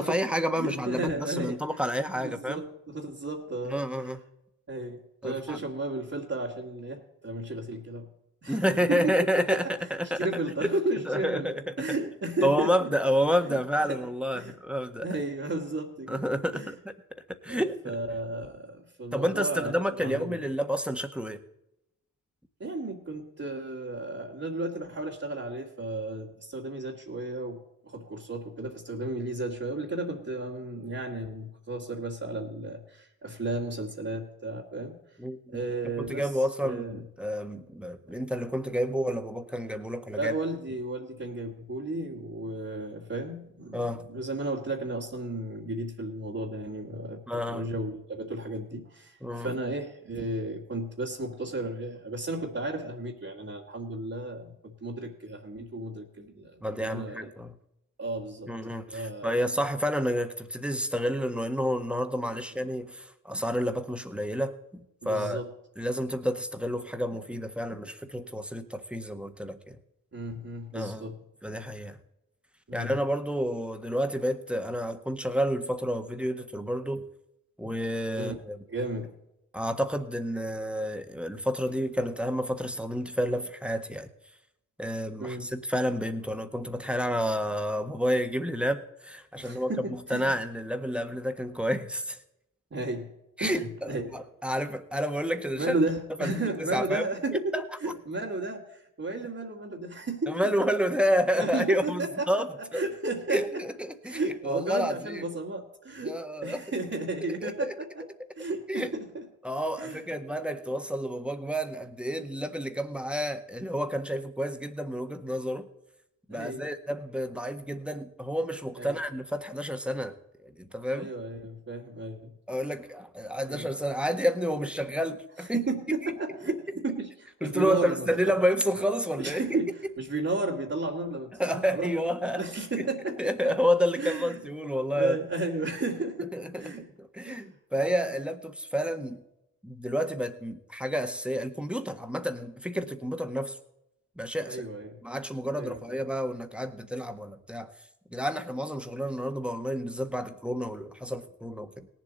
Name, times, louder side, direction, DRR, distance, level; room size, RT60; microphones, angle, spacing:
voice 1, 0.0-2.6 3.7-4.2 5.2-5.6 8.5-10.3 10.6-10.7 11.1-11.7 12.4-15.1 16.1-17.9 19.1-21.4 35.2-35.4 36.0-40.3 43.7-44.0 47.3-47.7 49.2-49.6 56.6-57.5 58.5-65.4 65.8-69.8 70.7-71.1 71.4-72.0 72.7-77.0 77.6-78.6 79.5-84.1 84.8-92.2 93.4-95.7 96.2-97.1 97.5-97.6 100.3-102.5 102.7-102.8 103.3-105.3 106.0-106.6 107.4-107.7 108.7-108.9 109.4-115.7 116.3-120.2 120.4-121.1 122.5-125.6 125.9-126.1 126.4-126.5 127.4-129.6 131.4-132.4 132.8-132.9 133.2-135.2 136.3-139.2 139.6-143.6 144.2-144.7 145.0-147.7 148.1-151.9, equal, 5° right, 7 dB, 1.5 m, -30 dB
voice 2, 0.5-1.6 2.2-3.8 4.7-8.1 8.4-9.1 9.5-9.7 10.2-12.9 13.5-13.6 13.9-14.1 14.3-14.6 15.0-16.2 16.5-16.7 17.5-20.4 22.6-35.0 35.5-37.0 38.1-38.2 40.2-47.2 47.5-57.3 58.0-59.4 62.3-62.5 65.0-65.5 70.1-71.2 72.7-73.0 78.2-78.4 78.7-79.1 85.2-85.5 89.4-90.4 92.7-93.1 93.4-94.1 95.5-97.5 97.8-100.5 101.3-102.3 102.7-103.6 104.0-108.1 108.3-109.3 109.8-110.0 116.3-116.7 118.8-119.0 120.9-122.3 123.5-123.7 125.5-128.1 129.2-131.9 132.4-133.5 134.0-134.4 134.9-136.3 136.6-136.9 137.2-137.5 144.5-145.0 145.6-145.8, right 2 dB, 45° right, -4 dB, 2.0 m, -33 dB
18.0 x 7.6 x 4.0 m, 0.83 s
cardioid pair, 40°, 32 cm